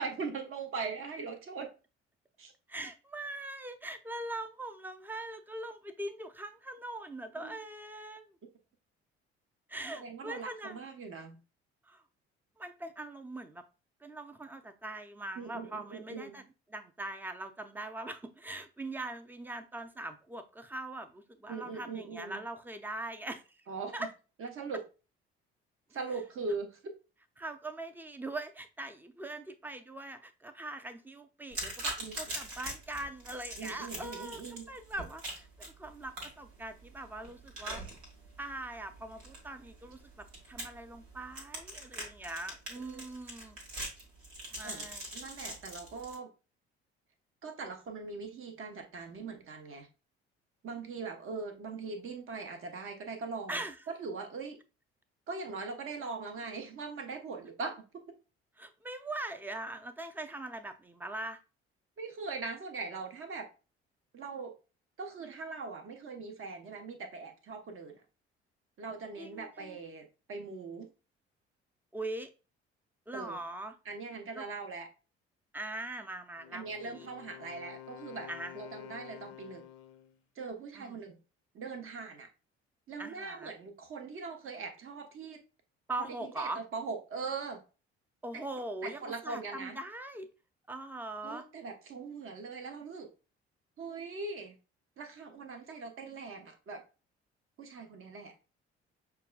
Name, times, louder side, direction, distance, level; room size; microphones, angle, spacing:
voice 1, 0.0-1.7 2.4-2.5 7.4-7.6 10.0-11.4 15.4-16.4 21.5-22.4 23.7-24.1 24.4-24.8 25.9-26.8 32.0-32.3 33.6-34.7 42.8-43.0 44.6-46.3 47.4-49.9 50.6-53.6 53.9-54.6 55.3-58.0 62.0-63.5 64.1-64.5 65.0-68.0 68.8-70.9 73.1-73.4 73.8-74.9 76.5-78.3 78.5-79.6 80.4-81.2 81.5-82.3 82.9-85.4 86.0-87.6 88.3-89.8 91.2-93.1 93.8-94.6 95.0-96.8 97.6-98.3, right 4 dB, 40° right, 0.9 m, -41 dB
voice 2, 2.7-8.4 9.7-10.8 11.8-12.0 12.6-13.6 14.0-16.4 16.7-23.6 23.9-24.1 27.4-37.8 38.4-43.6 44.5-45.0 53.5-53.8 58.6-61.4 69.2-69.8 71.9-72.3 73.1-73.8 74.3-74.5 75.5-77.1 78.3-78.6 80.7-81.0 83.0-83.5 85.9-86.6 88.2-90.3 90.7-91.5, right 2 dB, 5° right, 0.5 m, -41 dB
sound 1, 31.5-46.2, right 1 dB, 70° right, 1.3 m, -43 dB
Wind instrument woodwind instrument, 76.4-80.2, left 11 dB, 65° left, 0.5 m, -50 dB
6.5 x 2.3 x 2.3 m
figure-of-eight pair, 50°, 32 cm